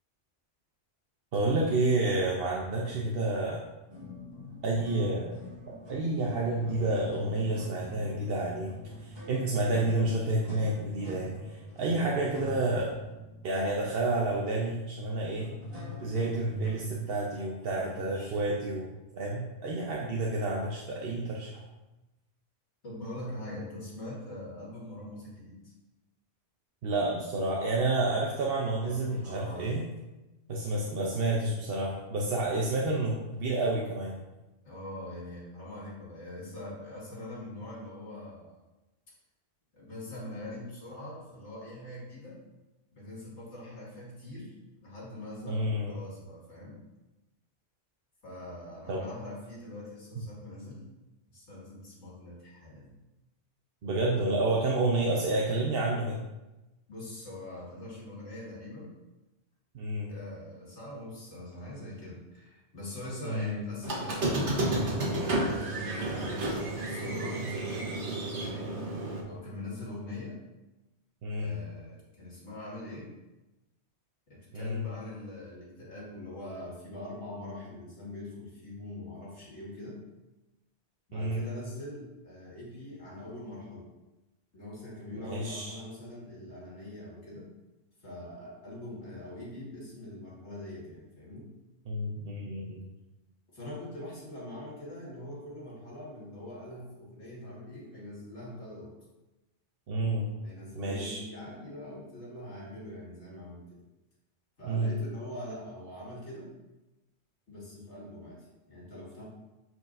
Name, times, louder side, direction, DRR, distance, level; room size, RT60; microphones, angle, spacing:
voice 1, 1.3-3.6 4.6-5.3 5.9-12.9 13.4-15.5 16.0-21.6 26.8-29.9 30.5-34.2 45.5-45.9 48.9-49.0 53.8-56.2 59.7-60.1 63.2-63.5 71.2-71.5 74.5-74.8 81.1-81.4 85.2-85.8 91.9-92.8 99.9-100.3 100.7-101.2 104.7-104.9, right 2 dB, 60° right, -3 dB, 0.9 m, -30 dB
sound 1, 3.9-16.9, left 2 dB, 25° right, 1.4 m, -42 dB
voice 2, 17.7-18.4 22.8-25.7 28.8-29.8 34.6-38.6 39.7-42.4 42.9-46.8 48.2-50.8 51.3-52.9 56.9-58.9 60.1-64.6 65.8-69.0 69.3-70.4 71.3-73.1 74.3-80.0 81.1-83.9 84.5-87.5 88.0-91.5 93.5-98.9 100.4-103.8 104.6-106.5 107.5-109.3, left 1 dB, 80° left, -6 dB, 2.2 m, -43 dB
Squeak, 63.8-69.2, right 1 dB, 85° right, 1.4 m, -31 dB
7.8 x 4.6 x 2.6 m, 1.0 s
omnidirectional pair, 1.2 m